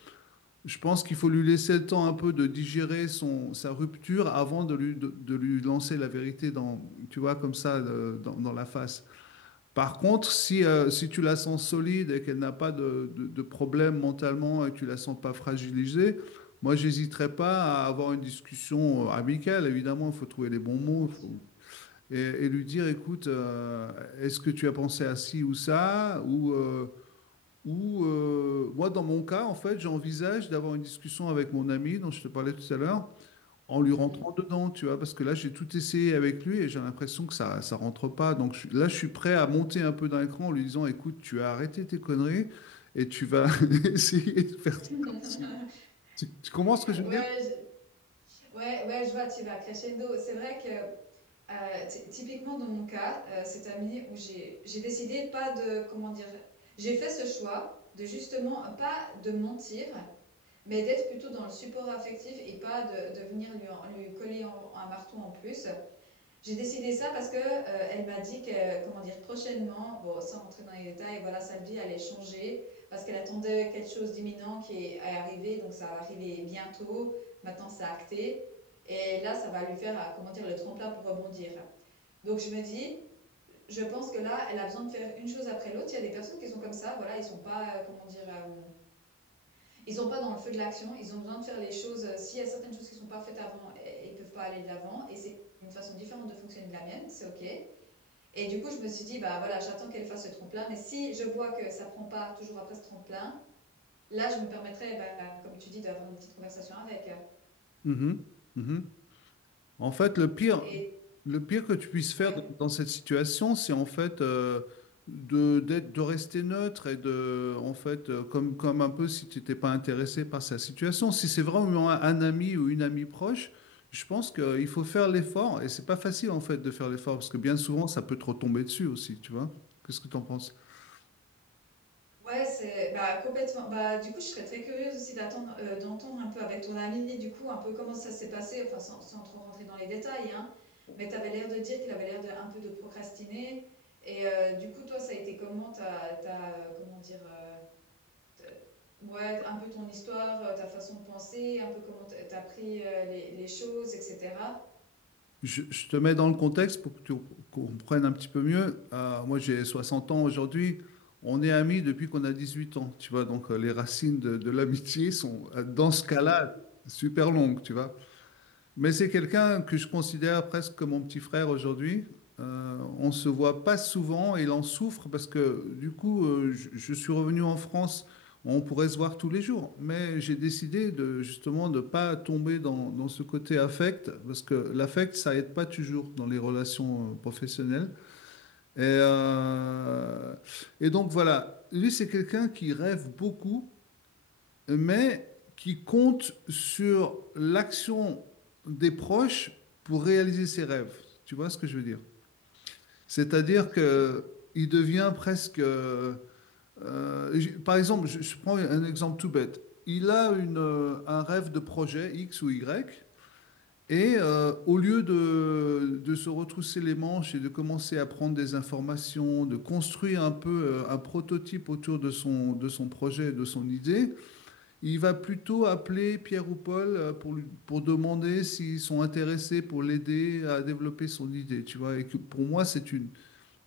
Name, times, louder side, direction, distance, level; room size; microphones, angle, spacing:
voice 1, 0.6-9.5 9.8-26.9 27.6-33.0 33.7-44.8 46.2-47.2 107.8-108.2 108.6-108.8 109.8-110.8 111.3-112.3 112.6-114.6 115.1-123.5 123.9-129.5 129.9-130.9 140.9-141.0 155.4-157.2 157.5-160.8 161.2-166.5 166.9-167.9 168.8-172.0 172.4-178.2 178.4-188.4 188.8-193.6 194.7-195.2 195.6-198.2 198.6-199.5 199.9-201.0 201.3-202.0 202.7-202.8 203.1-204.3 204.5-206.2 206.8-209.6 209.9-213.0 213.9-224.5 224.8-233.1, left 6 dB, 60° left, 0.3 m, -29 dB
voice 2, 20.9-21.4 33.9-34.2 44.9-46.2 46.9-47.6 48.3-50.9 51.5-57.6 57.9-60.0 60.6-65.8 66.4-72.5 72.9-77.1 77.4-78.4 78.8-81.6 82.2-82.9 83.7-88.7 89.7-95.3 95.6-97.6 98.3-103.3 104.1-107.2 110.6-110.8 112.2-112.4 132.2-140.4 140.9-143.6 144.0-147.6 148.4-148.6 149.0-154.6 166.2-166.3, right 1 dB, 50° right, 3.1 m, -37 dB
6.4 x 4.1 x 5.2 m
head